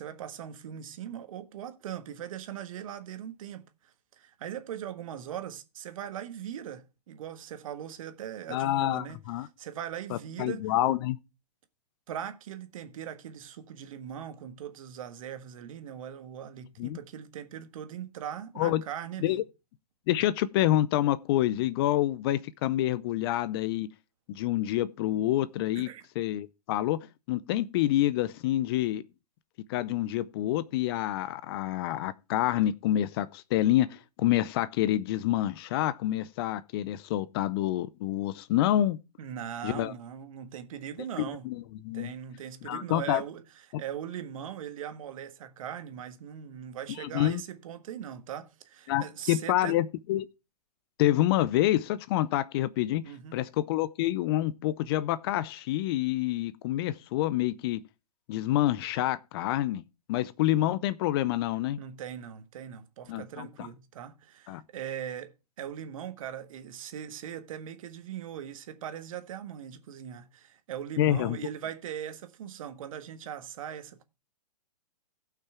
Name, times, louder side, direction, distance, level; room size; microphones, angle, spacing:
voice 1, 0.0-9.2 9.6-10.6 12.1-19.4 25.7-26.0 39.2-41.5 41.9-43.4 43.8-49.8 53.0-53.4 61.8-74.0, right 9 dB, 55° right, 1.5 m, -40 dB
voice 2, 8.5-9.5 10.1-11.2 16.8-17.0 18.6-18.8 19.2-19.4 20.1-23.9 24.3-25.9 26.2-27.0 27.3-29.0 29.7-39.0 39.6-39.9 41.2-42.1 42.6-43.2 43.7-43.8 47.0-47.4 48.9-50.3 51.0-57.8 58.3-59.8 60.1-61.8 63.1-63.7 64.5-64.6 71.0-71.4, left 14 dB, 40° left, 0.6 m, -27 dB
16.5 x 5.8 x 4.4 m
hypercardioid pair, 130°, 20 cm